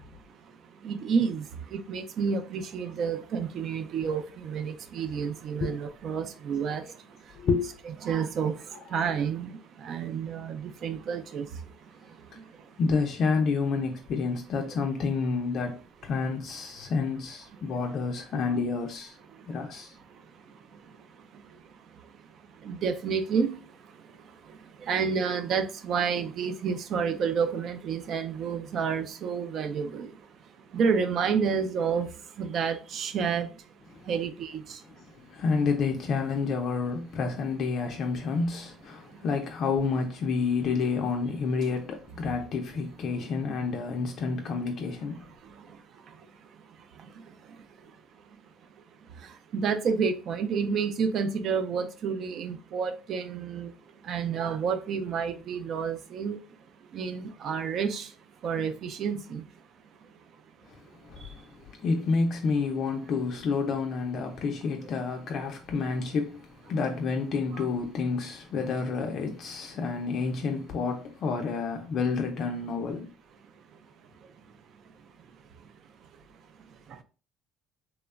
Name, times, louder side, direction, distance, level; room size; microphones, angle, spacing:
voice 1, 0.8-1.5 1.7-6.8 8.0-8.5 8.9-11.5 17.8-17.9 22.6-23.5 24.8-30.1 30.7-32.1 32.4-33.5 34.1-34.8 49.5-53.7 54.0-56.4 56.9-58.1 58.4-59.4 67.5-67.6, right 6 dB, 50° right, 0.4 m, -29 dB
voice 2, 7.3-7.7 12.8-15.8 16.0-19.2 19.5-19.9 33.9-34.1 35.1-45.3 60.7-73.1, left 4 dB, 50° left, 0.3 m, -29 dB
2.9 x 2.1 x 2.3 m
cardioid pair, 115°, 0 cm